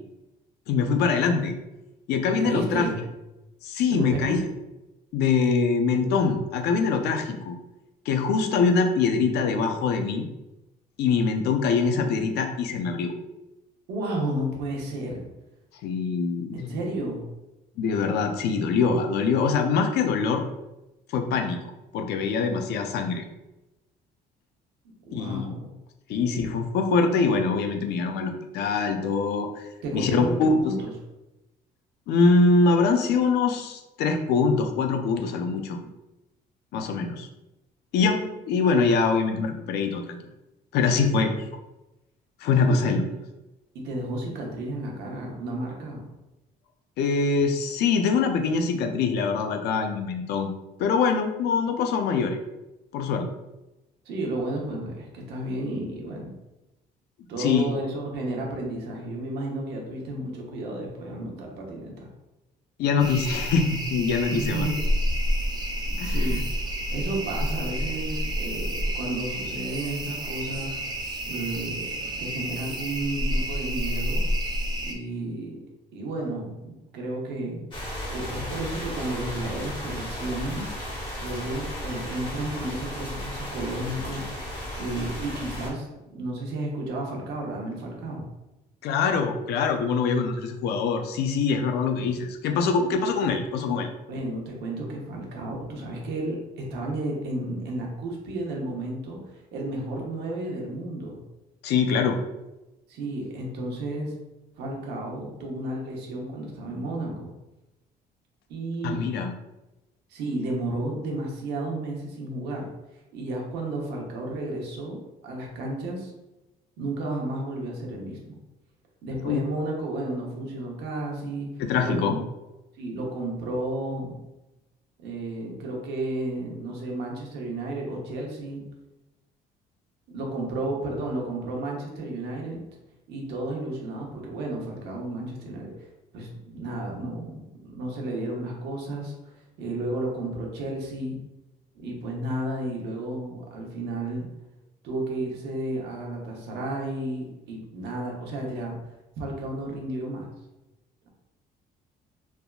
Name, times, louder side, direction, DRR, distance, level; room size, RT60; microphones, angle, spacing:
voice 1, 0.7-1.5 2.1-2.9 3.6-4.5 5.1-7.6 8.1-10.2 11.0-13.1 15.8-16.6 17.8-20.4 21.1-21.6 21.9-23.2 25.1-25.5 26.1-29.6 29.9-30.6 32.1-35.8 36.7-37.3 37.9-40.2 40.7-41.3 42.4-43.1 47.0-50.5 50.8-52.4 52.9-53.3 57.4-57.7 62.8-64.7 66.0-66.4 88.8-93.9 101.6-102.2 108.8-109.3 119.2-119.4 121.6-122.1, left 4 dB, 75° left, 5 dB, 0.4 m, -24 dB
voice 2, 2.4-3.1 3.9-4.4 13.9-15.3 16.5-17.2 25.0-25.7 29.8-30.9 35.4-35.5 41.2-41.4 42.6-42.9 43.7-46.1 54.0-56.3 57.3-62.1 64.3-64.8 66.0-66.4 66.9-70.8 71.3-74.2 74.8-75.6 75.9-77.7 78.1-80.7 81.2-84.4 84.8-85.9 86.1-88.3 92.0-92.1 94.1-101.2 102.9-104.1 104.6-107.3 108.5-109.0 110.1-112.7 113.1-116.1 116.8-118.4 119.0-121.5 121.8-122.2 122.8-124.2 125.0-128.6 130.1-132.6 133.1-135.9 136.1-141.2 141.7-144.3 144.8-148.8 149.2-150.3, right 1 dB, 80° right, -1 dB, 0.9 m, -32 dB
sound 1, 63.0-74.9, equal, 25° right, 0.5 m, -29 dB
sound 2, 77.7-85.7, equal, 30° left, 1.1 m, -35 dB
3.4 x 2.2 x 2.4 m, 0.98 s
cardioid pair, 110°, 17 cm